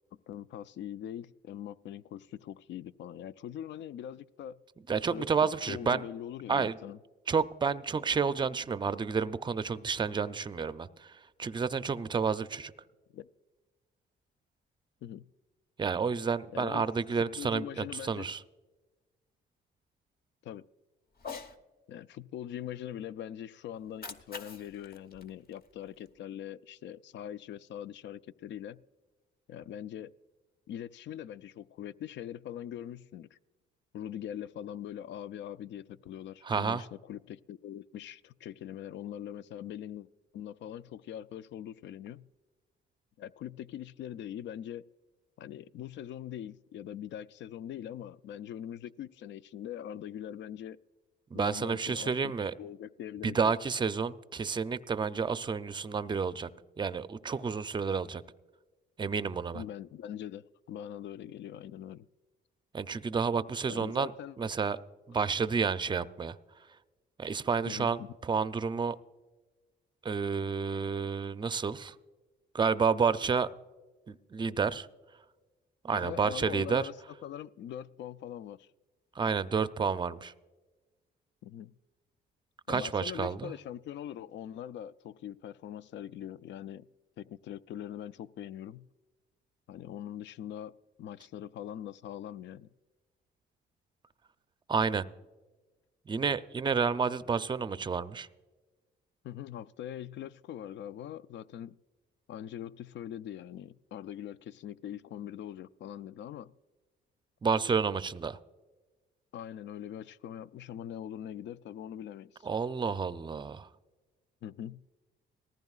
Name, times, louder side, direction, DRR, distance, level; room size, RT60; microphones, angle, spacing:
voice 1, 0.3-4.6 5.1-7.0 13.1-13.3 15.0-15.3 16.5-16.8 17.4-18.3 20.4-20.6 21.9-28.8 29.5-30.1 30.7-33.4 33.9-40.1 40.3-42.3 43.2-44.8 45.4-50.8 51.3-53.5 59.5-62.1 63.7-64.5 67.7-68.1 76.0-76.9 77.2-78.7 81.4-81.7 82.7-86.9 87.2-88.9 89.7-90.7 91.0-92.7 99.2-101.8 102.3-106.5 109.3-112.5 114.4-114.8, left 10 dB, 65° left, 17 dB, 0.4 m, -42 dB
voice 2, 4.9-6.1 6.5-6.8 7.3-12.7 15.8-18.4 36.4-36.8 51.3-52.5 53.2-56.5 56.8-58.2 59.0-59.6 62.7-64.1 64.4-64.8 65.1-66.4 67.2-69.0 70.0-72.0 72.5-73.5 74.1-74.9 75.8-76.9 79.1-80.3 82.7-83.5 94.7-95.1 96.1-98.3 107.4-108.4 112.4-113.7, right 5 dB, 25° right, 13 dB, 0.5 m, -30 dB
Cat, 21.1-21.6 23.8-26.1, left 5 dB, 50° left, 1.0 m, -46 dB
19.0 x 14.5 x 2.4 m, 1.2 s
cardioid pair, 90°, 20 cm